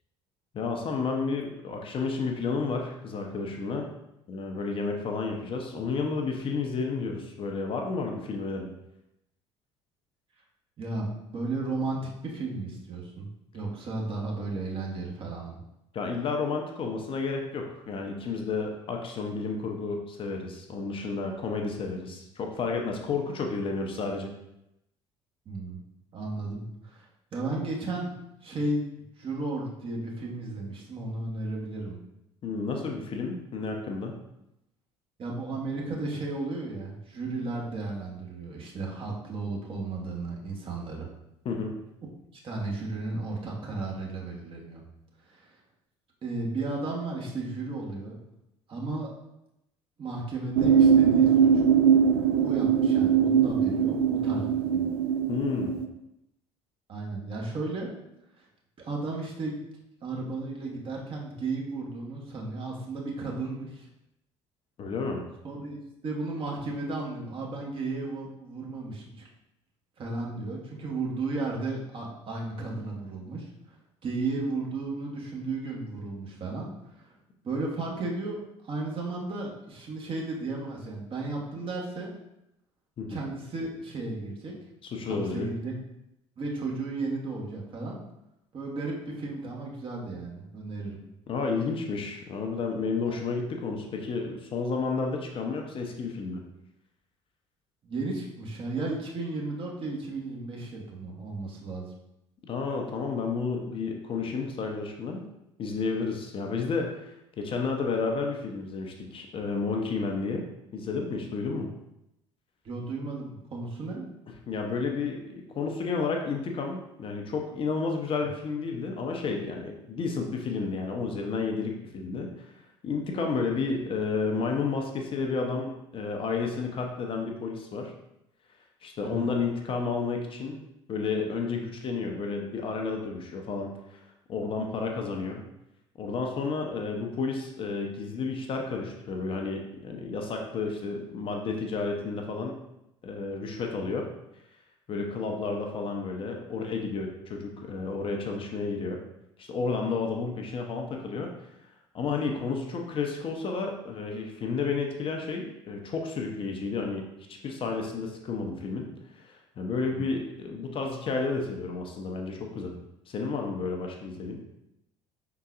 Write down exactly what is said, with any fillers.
Ya Aslan ben bir akşam için bir planım var kız arkadaşımla. Ee, Böyle yemek falan yapacağız. Onun yanında da bir film izleyelim diyoruz. Böyle var mı var bir film önerin? Ya böyle romantik bir film mi istiyorsun? Yoksa daha böyle eğlenceli falan mı? Ya illa romantik olmasına gerek yok. Yani ikimiz de aksiyon, bilim kurgu severiz. Onun dışında komedi severiz. Çok fark etmez. Korku çok ilgileniyoruz sadece. Hmm, anladım. Ya ben geçen şey Juror diye bir film izlemiştim. Onu önerebilirim. Hmm, nasıl bir film? Ne hakkında? Ya bu Amerika'da şey oluyor ya, jüriler değerlendiriliyor. İşte haklı olup olmadığını insanların. Hı hı. Bu iki tane jürinin ortak kararıyla belirleniyor. Ee, bir adam var işte jüri oluyor. Ama mahkemede işlediği suçu o yapmış yani. Onun da haberi yok. O tarz bir film. Hmm. Aynen. Ya şöyle adam işte arabayla giderken geyik vurduğunu sanıyor. Aslında bir kadınmış. Öyle mi? Sonra işte bunu mahkemede anlıyor. Aa ben geyiğe vur- vurmamışım falan diyor. Çünkü vurduğu yerde a- aynı kadına vurulmuş. Geyiğe vurduğunu düşündüğü gün vurulmuş falan. Böyle fark ediyor. Aynı zamanda şimdi şey de diyemez yani. Ben yaptım derse Hı hı. kendisi şeye girecek. Suçlu Hapse olacak. girecek. Ve çocuğu yeni doğacak falan. Böyle garip bir filmdi ama güzeldi yani. Öneririm. Aa ilginçmiş. Harbiden benim de hoşuma gitti konusu. Peki son zamanlarda çıkan mı yoksa eski bir film mi? Yeni çıkmış ya. Ya iki bin yirmi dört ya iki bin yirmi beş yapımı olması lazım. Aa tamam ben bunu bir konuşayım kız arkadaşımla. İzleyebiliriz. Ya biz de geçenlerde beraber bir film izlemiştik. Ee, Monkey Man diye. İzledin mi hiç duydun mu? Yo duymadım. Konusu ne? Ya böyle bir konusu genel olarak intikam. Yani çok inanılmaz güzel bir film değildi ama şey yani decent bir filmdi yani on üzerinden yedilik bir filmdi. İntikam böyle bir e, maymun maskesiyle bir adam e, ailesini katleden bir polis var. İşte ondan intikam almak için böyle önce güçleniyor. Böyle bir arenada dövüşüyor falan. Oradan para kazanıyor. Oradan sonra e, bu polis e, gizli bir işler karıştırıyor. Böyle hani yani yasaklı işte madde ticaretinde falan e, rüşvet alıyor. Böyle klablarda falan böyle oraya gidiyor çocuk. E, oraya çalışmaya gidiyor. İşte oradan da o adamın peşine falan takılıyor. Ama hani konusu çok klasik olsa da e, filmde beni etkileyen şey e, çok sürükleyiciydi. Hani hiçbir sahnesinde sıkılmadım filmin. Yani böyle bir bu tarz hikayeleri de seviyorum aslında. Bence çok güzel. Senin var mı böyle başka izlediğin?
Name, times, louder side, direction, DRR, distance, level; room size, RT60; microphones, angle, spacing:
voice 1, 0.5-3.9 4.3-8.7 15.9-24.3 32.4-34.2 41.4-41.7 55.3-55.7 64.8-65.2 83.0-83.2 84.8-85.5 91.3-96.4 102.4-105.2 105.6-110.4 110.7-111.7 114.5-127.9 128.8-130.6 130.9-134.0 134.3-135.4 136.0-142.6 143.0-144.1 144.9-149.0 149.4-151.5 151.9-157.0 157.3-162.7 163.1-164.4, left 4 dB, 35° left, 2 dB, 0.7 m, -31 dB
voice 2, 10.8-13.3 13.5-15.6 25.4-25.8 26.1-28.1 28.4-28.8 29.2-32.0 35.2-41.1 42.4-44.8 45.3-45.5 46.2-48.2 48.7-49.1 50.0-51.6 52.4-54.9 56.9-57.9 58.4-58.5 58.8-59.6 60.0-63.9 65.4-65.8 66.0-69.3 70.0-73.5 74.0-77.1 77.4-82.2 83.1-84.5 85.0-85.7 86.4-88.0 88.5-91.0 93.0-93.3 97.8-101.9 111.5-111.6 112.6-114.1 129.0-129.2 159.9-160.1, right 3 dB, 35° right, -2 dB, 1.2 m, -34 dB
sound 1, 50.6-55.9, right 7 dB, 60° right, 0.4 m, -21 dB
5.5 x 3.8 x 2.5 m, 0.85 s
figure-of-eight pair, 55°, 15 cm